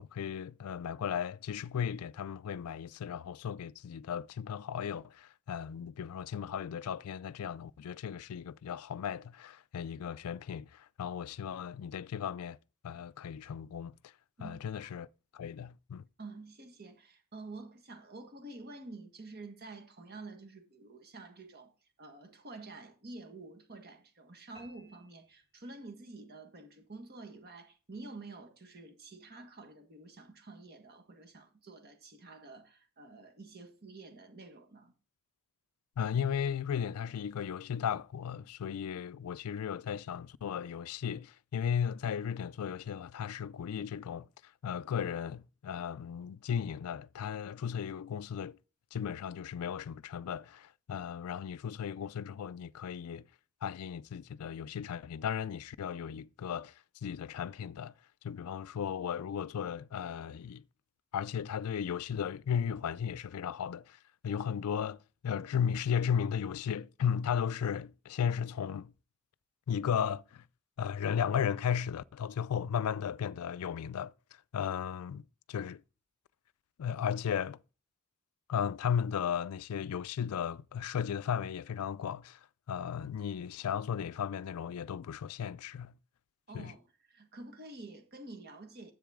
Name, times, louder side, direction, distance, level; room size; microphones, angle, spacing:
voice 1, 0.0-12.6 12.8-14.1 14.4-15.1 15.3-16.0 36.0-48.6 48.9-53.3 53.6-57.9 58.2-60.6 61.1-68.9 69.7-70.4 70.8-74.1 74.5-75.8 76.8-77.6 78.5-85.9 86.5-86.7, left 8 dB, 80° left, 0.4 m, -35 dB
voice 2, 14.4-14.9 16.2-21.7 22.0-34.9 86.5-88.9, right 2 dB, 45° right, 1.6 m, -49 dB
sound 1, 24.5-26.1, right 2 dB, 25° right, 3.0 m, -60 dB
10.5 x 7.7 x 3.6 m
head